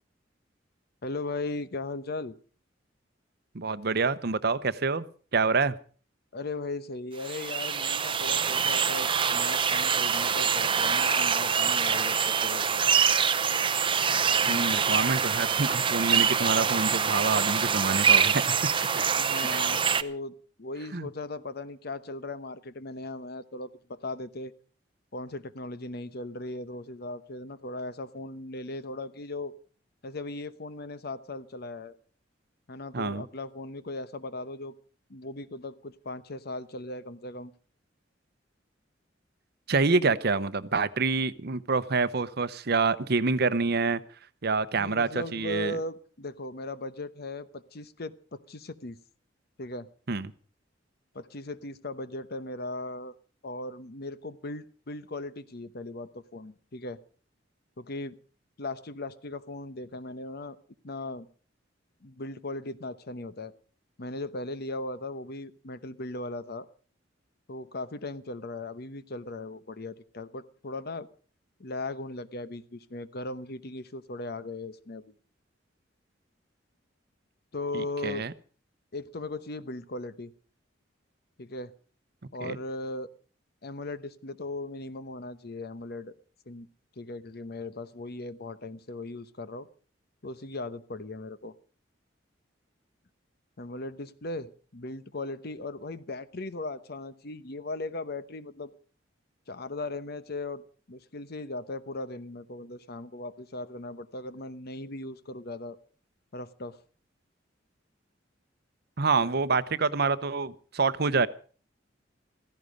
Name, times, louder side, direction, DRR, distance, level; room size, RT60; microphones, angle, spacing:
voice 1, 1.0-2.3 6.3-12.8 14.4-14.7 19.1-24.5 25.1-29.5 30.0-31.9 32.7-34.7 35.1-37.5 44.8-49.0 49.6-49.9 51.1-53.1 53.4-57.0 57.8-58.1 58.6-60.6 60.8-61.3 62.0-63.5 64.0-66.7 67.5-71.1 71.6-75.1 77.5-78.3 78.9-80.3 81.4-81.7 82.3-83.1 83.6-86.2 86.5-86.7 87.0-89.7 90.2-91.5 93.6-98.7 99.5-100.6 100.9-105.8 106.3-106.8, left 2 dB, 55° left, 14 dB, 1.0 m, -38 dB
voice 2, 3.5-5.0 5.3-5.7 14.5-19.0 20.9-21.1 32.9-33.2 39.7-44.0 44.4-45.8 50.1-50.3 77.7-78.3 82.4-82.6 109.0-111.3, right 4 dB, 55° right, 15 dB, 0.8 m, -27 dB
sound 1, 7.2-20.0, right 6 dB, 25° right, 0.7 m, -25 dB
16.5 x 15.0 x 5.2 m, 0.41 s
head